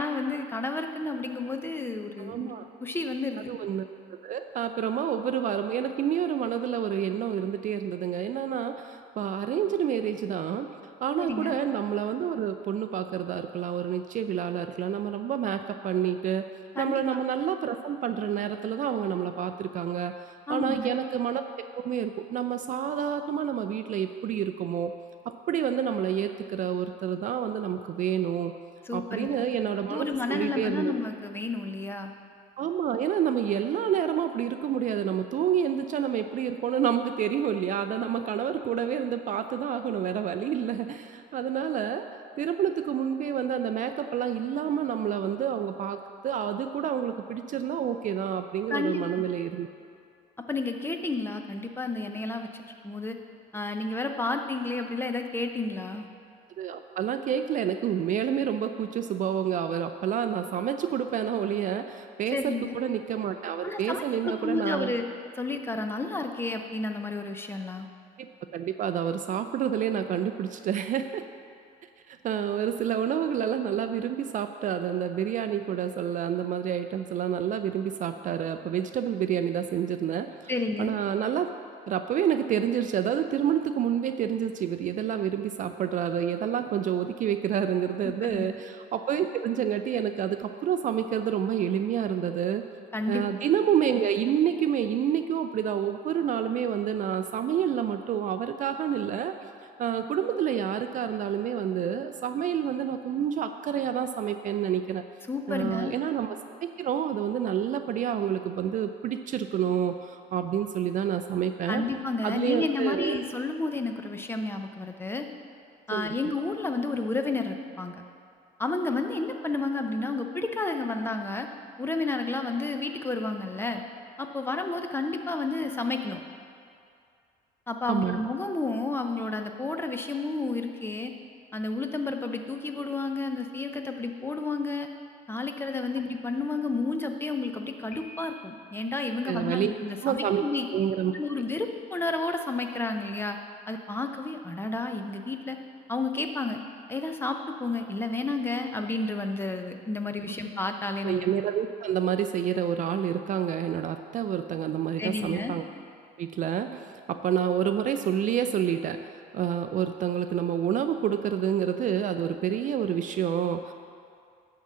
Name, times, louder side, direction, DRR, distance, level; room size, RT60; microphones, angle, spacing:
voice 1, 0.0-3.5 11.2-11.6 16.7-16.9 20.5-21.0 28.9-29.5 29.9-32.1 48.7-49.3 50.4-53.2 53.5-56.1 62.3-62.8 63.6-65.0 65.3-67.9 80.5-81.0 88.0-88.4 92.9-93.2 105.3-105.9 111.7-115.3 115.9-118.0 118.6-121.5 121.8-123.8 124.2-126.2 127.7-131.1 131.5-134.9 135.3-140.7 141.1-143.4 143.7-145.6 145.9-146.6 146.9-151.2 155.0-155.5, left 3 dB, 15° left, 5 dB, 0.7 m, -31 dB
voice 2, 2.2-2.7 3.5-3.9 4.2-10.7 11.0-16.5 16.8-20.2 20.5-21.4 21.8-24.9 25.5-28.5 28.9-30.9 32.6-42.0 42.4-49.7 56.6-64.9 68.2-68.3 68.5-71.2 72.1-80.5 80.8-81.5 81.9-92.6 93.1-99.3 99.8-105.0 105.5-106.4 106.8-111.8 112.2-113.2 115.9-116.1 127.9-128.2 139.3-139.7 140.0-140.4 140.7-141.1 151.0-155.6 156.2-163.7, right 9 dB, 50° right, 8 dB, 0.4 m, -28 dB
Piano, 137.9-138.9, left 1 dB, 65° left, 1.3 m, -49 dB
11.0 x 3.8 x 7.4 m, 2.4 s
cardioid pair, 110°, 17 cm